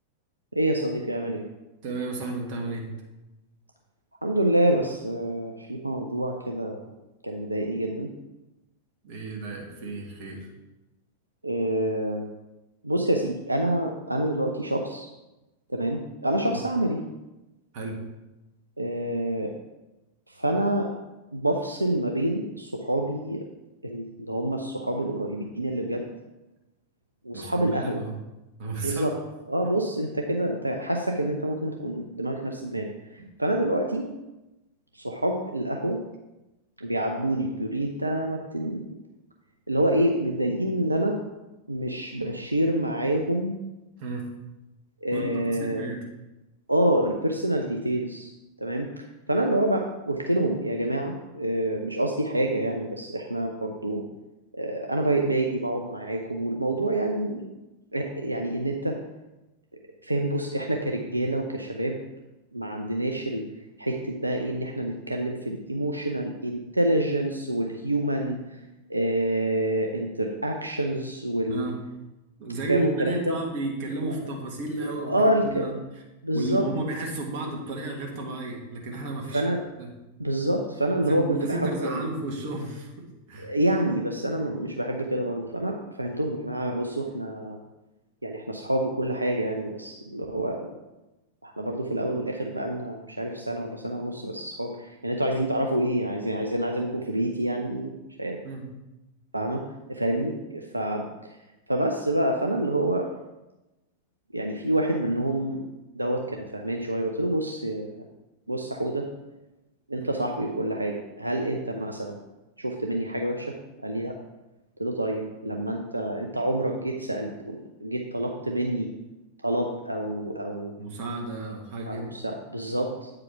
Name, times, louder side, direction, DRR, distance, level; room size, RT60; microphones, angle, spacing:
voice 1, 0.5-1.4 4.2-6.9 7.2-8.1 11.4-12.3 12.8-15.1 15.7-17.0 18.8-19.5 20.3-20.9 21.3-23.4 23.8-26.1 27.2-28.0 28.8-29.1 29.5-34.0 34.9-36.0 36.8-39.0 39.7-41.2 41.7-43.6 45.0-45.9 46.7-48.3 48.6-48.9 49.3-54.0 54.5-57.5 57.9-59.0 60.0-62.0 62.5-63.4 63.8-68.6 68.9-71.6 72.7-73.4 74.1-74.2 74.8-75.7 76.2-76.7 79.3-79.6 80.2-82.1 83.4-87.6 88.2-90.7 91.4-97.9 98.2-98.4 99.3-99.6 99.9-101.1 101.7-103.1 104.3-105.6 105.9-108.0 108.5-109.1 109.9-112.2 112.6-113.5 113.8-114.1 114.8-118.9 119.4-120.7 121.9-123.1, right 1 dB, 85° right, 2 dB, 0.6 m, -27 dB
voice 2, 1.8-2.9 9.0-10.5 16.5-16.6 17.7-18.0 27.3-28.2 28.6-29.1 33.2-33.3 44.0-44.3 45.1-45.3 45.6-46.0 71.5-71.8 72.4-75.7 76.3-79.4 79.8-79.9 81.0-83.5 98.4-98.7 110.0-110.1 120.8-122.2, right 2 dB, 50° right, 1 dB, 1.8 m, -33 dB
8.6 x 4.9 x 4.6 m, 1.0 s
figure-of-eight pair, 90°, 0 cm